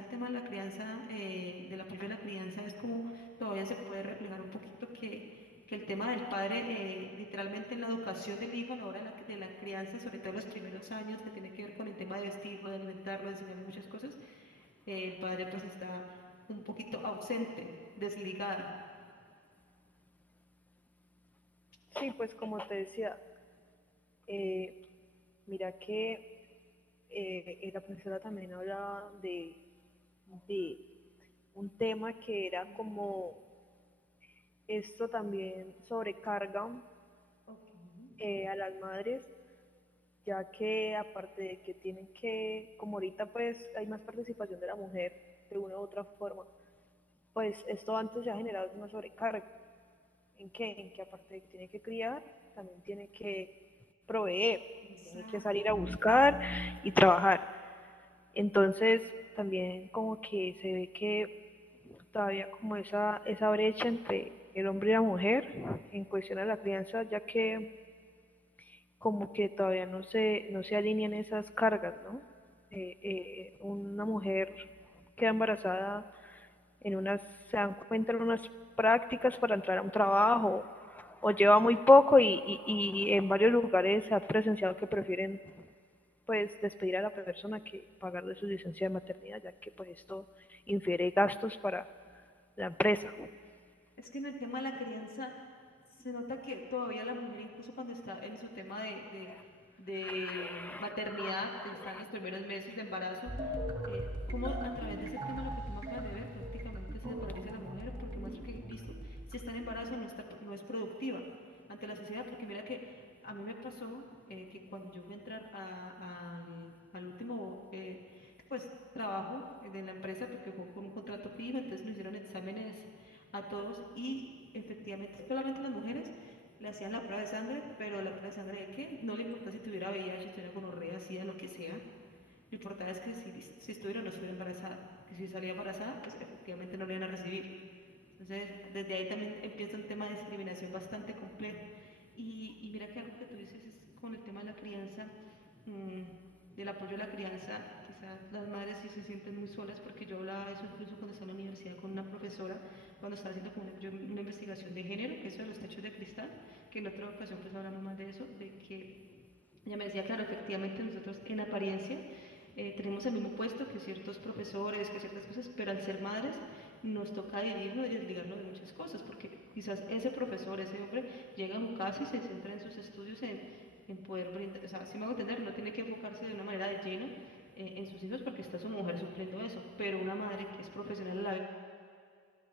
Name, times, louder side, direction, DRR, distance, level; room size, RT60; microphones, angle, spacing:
voice 1, 0.0-4.6 4.9-14.6 14.9-16.0 16.5-18.7 32.6-32.8 37.5-38.1 54.9-55.4 94.0-95.3 96.0-99.3 99.8-103.3 103.9-111.2 111.7-112.8 113.2-118.7 118.9-124.2 124.5-126.3 126.6-131.8 132.6-134.8 135.1-136.2 136.4-137.5 138.2-143.7 144.0-145.1 145.7-146.1 146.6-147.6 148.0-158.8 159.6-169.3 169.5-173.6 173.9-177.1 177.6-181.4, left 1 dB, 45° left, 1 dB, 1.7 m, -41 dB
voice 2, 21.9-23.2 24.3-24.7 25.5-26.2 27.1-29.5 30.3-30.8 31.6-33.3 34.7-36.8 38.2-39.2 40.3-41.6 41.8-45.1 45.5-46.4 47.4-49.4 50.4-50.9 51.3-52.2 52.6-53.5 54.1-54.6 55.1-57.4 58.4-59.0 59.4-61.3 61.9-64.3 64.5-67.7 69.0-72.2 72.7-74.6 75.2-76.0 76.8-77.2 77.5-78.4 78.8-80.7 80.9-85.4 86.3-89.5 89.8-90.2 90.7-91.8 92.6-93.3 99.3-99.4 100.0-100.9 101.2-101.3 101.6-102.0, left 1 dB, 5° left, 12 dB, 0.3 m, -32 dB
sound 1, 103.3-110.0, equal, 15° right, 1.9 m, -40 dB
28.0 x 12.0 x 3.2 m, 2.1 s
head